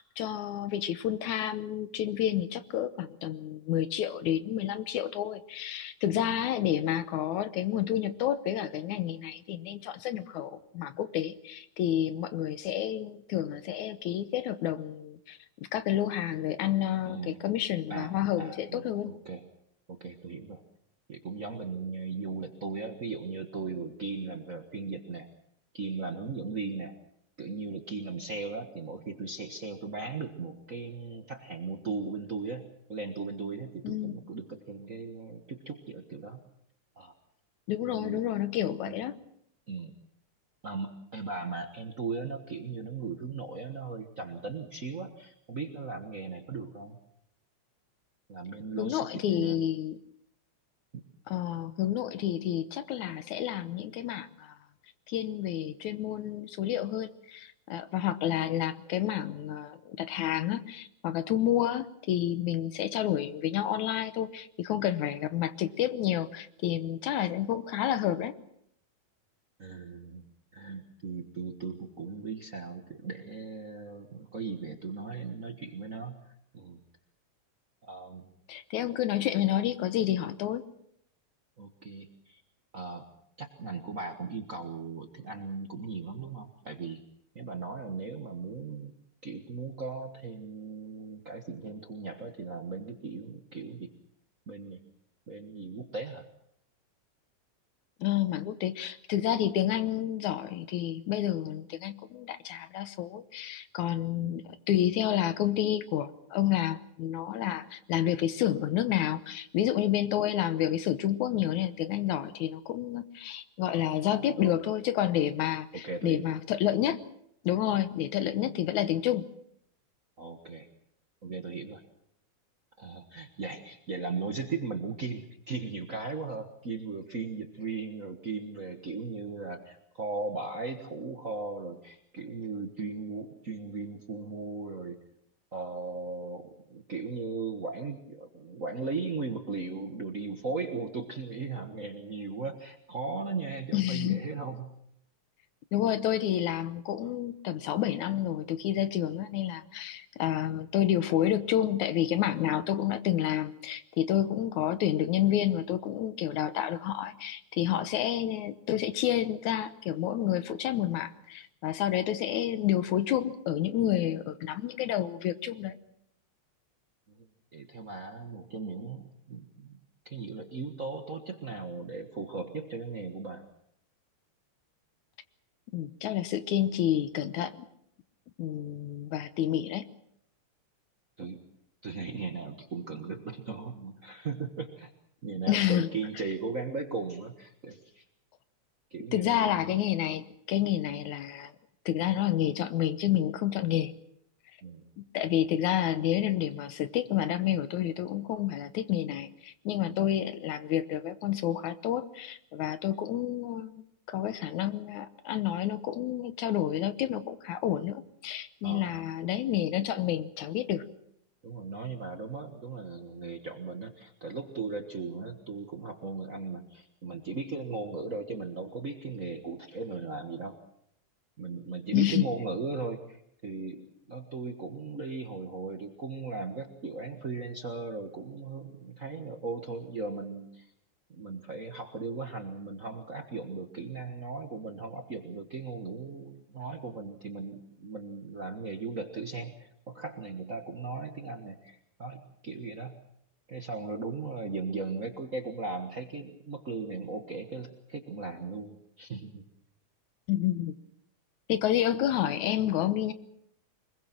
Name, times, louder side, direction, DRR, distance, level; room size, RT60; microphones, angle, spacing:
voice 1, 0.0-15.4 15.7-19.1 33.8-34.2 37.7-39.2 48.8-50.0 51.3-54.6 55.1-68.3 78.5-80.7 98.0-117.0 117.4-119.3 143.7-144.2 145.7-165.7 175.7-177.6 178.4-179.9 185.5-185.9 189.1-191.5 191.9-193.9 195.0-210.8 221.9-222.2 250.3-250.7 251.5-253.1, left 12 dB, 80° left, 12 dB, 2.4 m, -29 dB
voice 2, 17.1-17.4 17.9-19.4 19.9-20.6 21.1-25.3 25.7-26.9 27.4-32.6 32.9-36.4 37.0-37.1 37.8-38.2 39.7-39.9 40.6-47.0 48.3-49.6 50.9-51.0 69.6-70.2 70.5-76.8 77.8-78.3 81.6-82.4 82.7-83.0 83.4-87.0 87.3-88.9 89.2-93.9 94.5-94.8 95.3-96.3 104.2-104.4 113.8-114.5 115.7-116.2 117.7-117.8 118.4-118.5 120.2-120.7 121.2-121.8 122.8-135.0 135.5-144.7 167.1-167.3 167.5-169.8 170.0-173.4 181.2-181.4 181.8-184.9 185.2-188.0 188.9-189.7 194.6-194.9 199.9-200.0 208.6-209.0 211.4-220.6 221.4-230.7 231.1-243.0 243.5-249.4, right 4 dB, 40° right, 4 dB, 1.2 m, -37 dB
25.0 x 21.5 x 6.1 m, 0.73 s
omnidirectional pair, 3.4 m